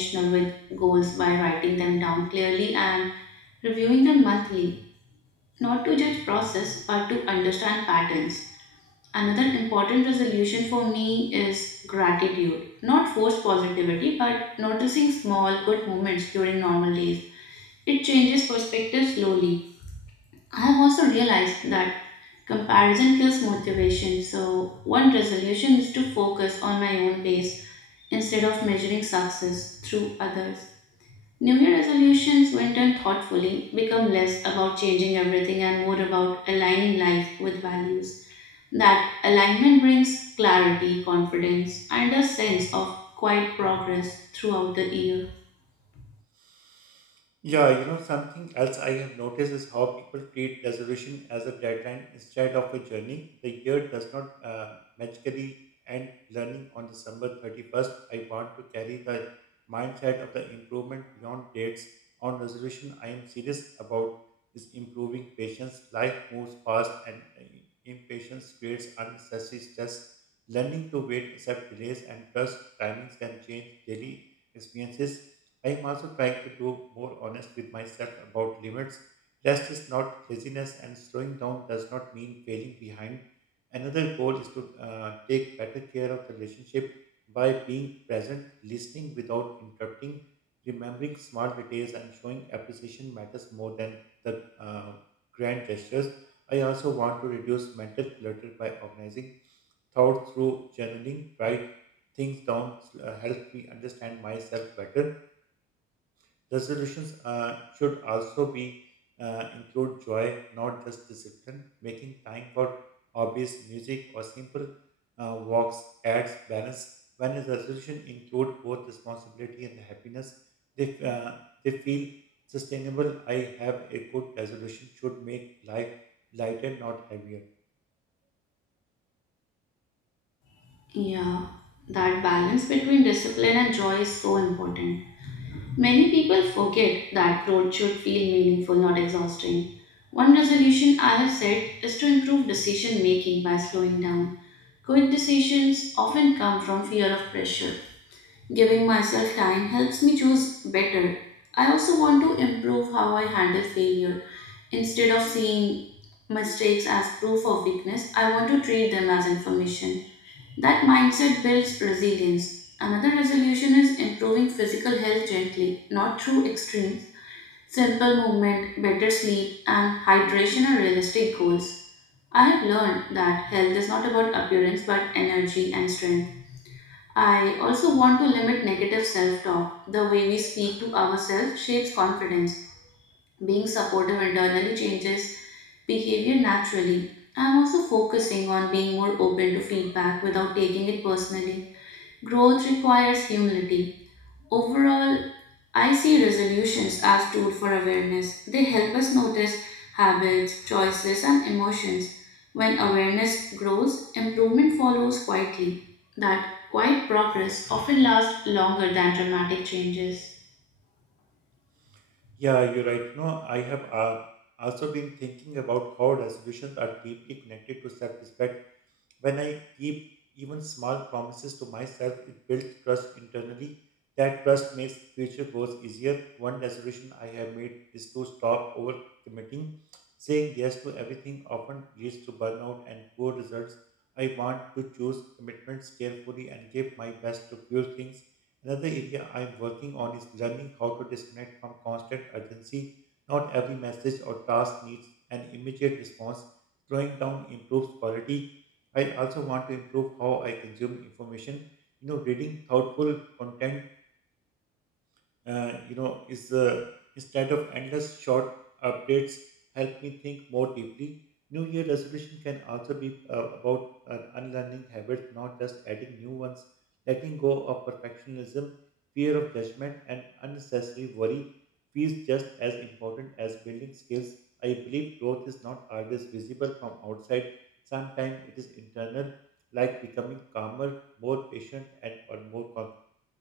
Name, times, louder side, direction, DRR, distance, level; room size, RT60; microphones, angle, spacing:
voice 1, 0.0-3.1 3.6-4.7 5.6-8.4 9.1-19.6 20.5-21.9 22.5-27.8 28.1-30.6 31.4-38.4 38.7-42.9 43.2-45.3 130.9-131.5 131.9-139.6 140.1-144.3 144.9-147.7 148.5-151.1 151.6-155.8 156.3-160.0 160.6-162.5 162.8-167.4 167.7-171.7 172.3-176.3 176.7-176.8 177.2-182.5 183.4-185.6 185.9-187.1 187.3-193.9 194.5-195.3 195.7-202.1 202.5-205.8 206.2-210.3, left 4 dB, 85° left, 1 dB, 0.7 m, -23 dB
voice 2, 46.7-47.0 47.4-55.5 55.9-59.2 59.7-61.9 62.2-64.1 64.5-67.6 67.9-70.0 70.5-74.2 74.5-75.2 75.6-78.9 79.4-83.2 83.7-86.9 87.3-90.2 90.7-94.0 94.2-95.0 95.4-96.1 96.5-99.3 100.0-101.6 102.2-105.1 106.5-108.7 109.2-112.7 113.1-114.7 115.2-116.8 117.2-120.3 120.8-121.4 121.6-122.1 122.5-125.9 126.3-127.4 212.4-214.2 214.6-218.5 219.2-220.0 220.4-222.2 222.5-223.7 224.2-229.0 229.3-229.7 230.2-233.7 234.2-238.1 238.6-242.8 243.3-245.0 245.3-246.4 246.9-248.4 248.9-251.6 252.0-253.8 255.5-256.8 257.2-258.5 258.8-259.4 259.8-261.1 261.5-266.5 267.1-268.7 269.2-271.4 271.9-274.3 274.6-277.5 277.9-279.3 279.7-280.9 281.2-282.9, right 7 dB, 60° right, 6 dB, 0.4 m, -32 dB
3.4 x 2.6 x 2.6 m, 0.64 s
cardioid pair, 110°, 17 cm